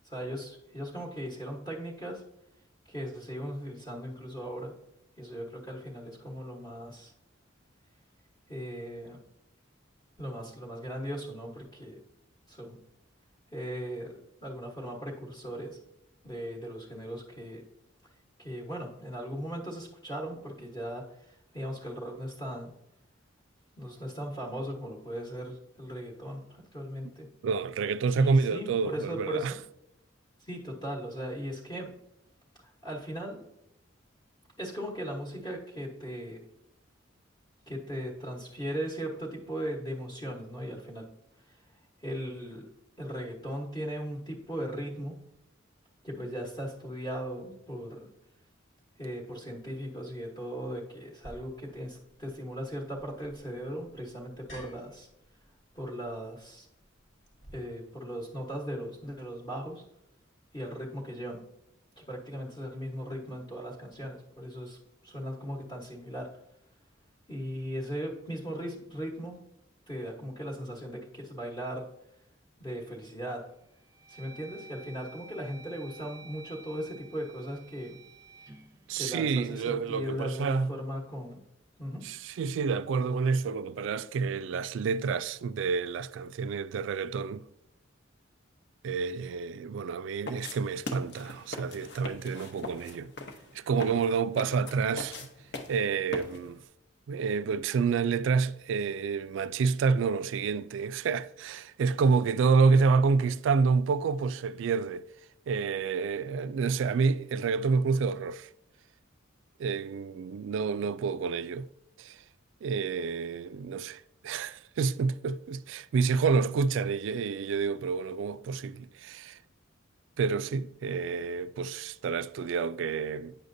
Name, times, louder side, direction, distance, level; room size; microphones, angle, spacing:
voice 1, 0.0-2.2 2.9-4.7 5.2-7.1 8.5-9.2 10.2-12.0 12.5-12.8 13.5-15.8 16.2-17.6 18.4-22.7 23.8-26.4 26.7-27.3 28.1-29.6 30.4-31.9 32.6-33.4 34.6-36.4 37.7-41.1 41.5-41.6 42.0-42.7 43.0-45.2 46.0-48.1 49.0-55.1 55.7-56.6 57.5-59.8 60.5-61.4 62.0-64.8 65.0-66.3 67.3-69.4 69.9-71.9 72.6-73.5 74.1-78.0 79.0-81.4 81.8-82.1, equal, 20° left, 1.1 m, -38 dB
voice 2, 27.4-29.5 78.9-80.7 82.0-87.4 88.8-93.1 93.5-95.2 95.7-96.6 97.1-105.0 105.5-108.5 109.6-111.7 112.0-112.2 112.6-119.4 120.2-123.3, right 5 dB, 65° right, 0.3 m, -28 dB
sound 1, 51.2-57.5, equal, 80° left, 2.0 m, -54 dB
sound 2, 73.0-73.2 73.7-79.9, right 3 dB, 15° right, 0.7 m, -52 dB
sound 3, 90.3-96.6, left 2 dB, 55° left, 0.8 m, -41 dB
9.0 x 6.4 x 2.6 m
head